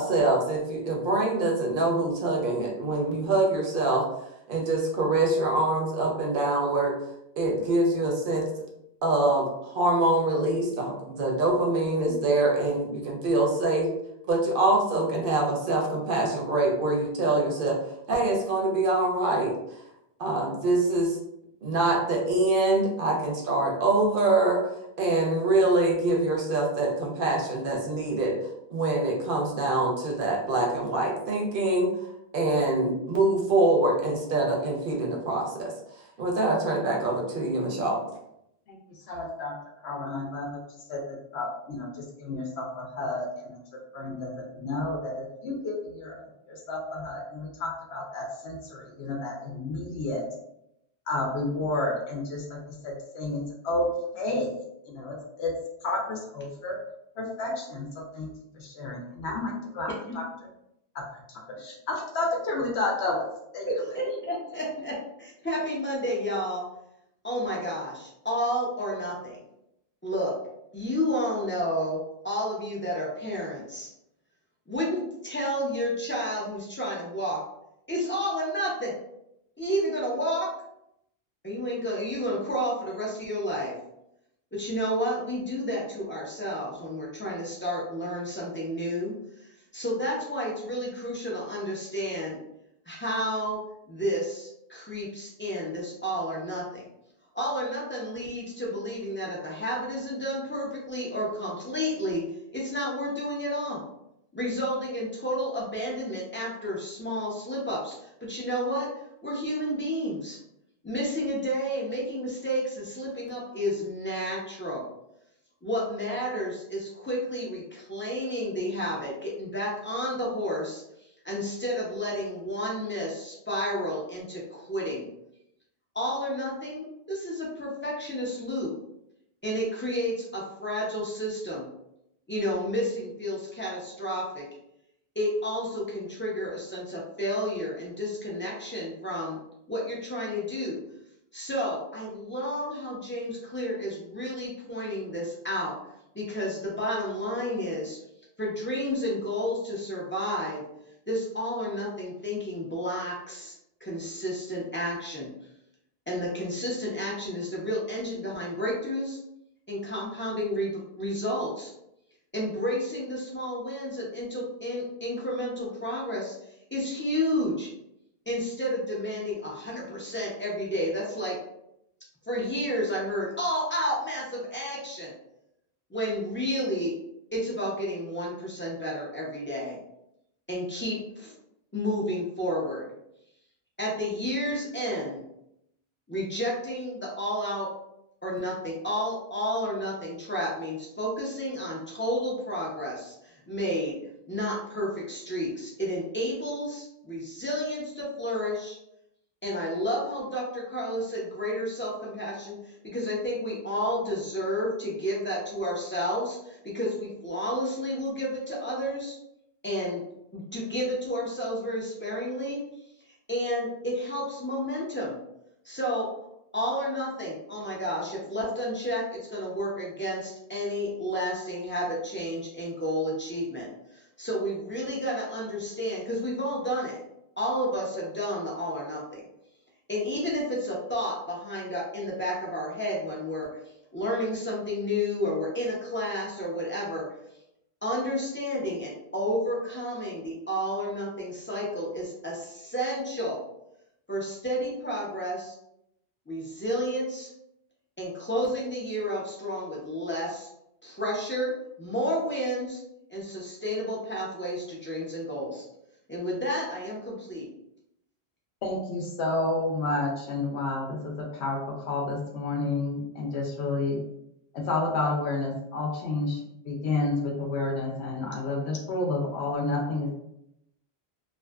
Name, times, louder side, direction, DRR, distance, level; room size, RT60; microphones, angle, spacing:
voice 1, 0.0-4.1 4.5-6.9 7.4-8.5 9.0-13.9 14.3-17.8 18.1-19.5 20.2-21.2 21.6-24.6 25.0-28.4 28.7-31.9 32.3-35.7 36.2-38.0, right 2 dB, 65° right, 0 dB, 0.7 m, -24 dB
voice 2, 39.1-39.5 39.8-40.6 40.9-43.6 43.9-46.2 46.5-50.2 51.1-53.9 54.1-54.5 54.9-55.5 55.8-56.8 57.2-58.3 58.5-60.2 61.3-63.3 63.5-63.9 258.6-264.0 264.5-266.4 266.7-270.1, left 2 dB, 90° left, 0 dB, 0.8 m, -30 dB
voice 3, 63.9-66.7 67.2-69.4 70.0-70.3 70.7-73.9 74.7-77.4 77.9-78.9 79.6-80.5 81.4-83.7 84.5-89.1 89.4-92.4 92.9-93.6 93.9-96.8 97.3-102.2 102.5-103.8 104.3-108.9 109.2-110.4 110.8-114.8 115.6-120.8 121.2-125.1 125.9-128.7 129.4-131.7 132.3-134.4 135.2-139.4 139.7-140.8 141.3-145.8 146.1-148.0 148.4-150.6 151.1-153.5 153.8-155.3 156.1-159.2 159.7-161.7 162.3-166.3 166.7-167.7 168.3-171.4 172.3-175.1 175.9-176.9 177.3-179.8 180.5-181.3 181.7-182.9 183.8-185.2 186.1-187.7 188.2-194.0 194.3-198.8 199.4-209.1 209.6-210.0 210.3-212.6 213.3-215.2 215.6-216.1 216.5-227.0 227.4-229.2 229.9-233.5 233.9-237.1 237.8-243.4 244.1-245.5 246.3-247.3 248.0-250.5 250.8-251.5 251.8-252.8 253.1-255.6 256.1-257.5, equal, 20° left, -4 dB, 0.3 m, -31 dB
2.5 x 2.4 x 2.2 m, 0.80 s
omnidirectional pair, 1.1 m